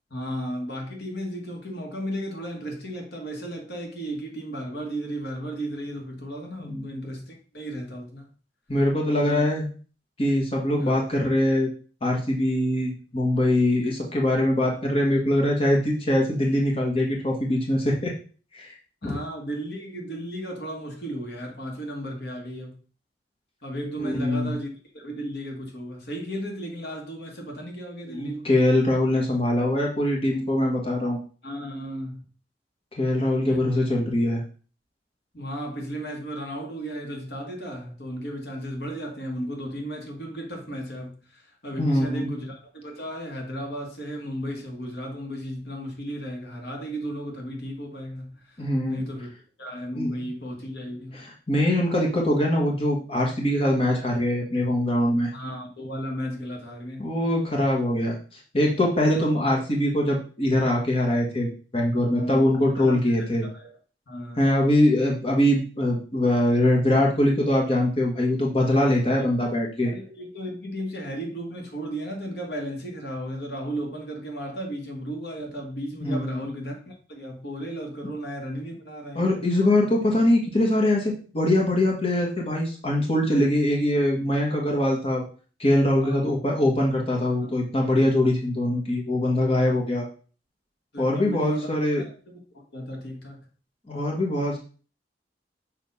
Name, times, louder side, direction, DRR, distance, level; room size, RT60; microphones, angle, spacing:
voice 1, 0.1-8.3 9.2-9.4 10.7-11.0 19.0-22.8 23.6-24.7 24.9-28.4 31.4-32.2 33.3-33.7 35.3-49.3 49.6-51.2 55.3-57.1 62.1-63.7 64.1-64.5 69.8-79.3 86.0-86.3 90.9-91.8 92.3-93.4, equal, 65° left, 1 dB, 1.4 m, -34 dB
voice 2, 6.6-6.9 8.7-9.7 10.2-11.7 12.0-18.1 18.5-18.7 19.0-19.2 24.0-24.6 28.1-31.2 32.9-34.4 41.8-42.3 48.6-49.0 49.9-50.1 51.1-55.3 57.0-58.2 58.5-63.4 64.4-69.9 76.0-76.5 79.1-85.2 85.6-90.0 91.0-92.0 93.9-94.6, left 1 dB, 35° left, -1 dB, 1.3 m, -23 dB
6.6 x 2.7 x 5.4 m, 0.39 s
head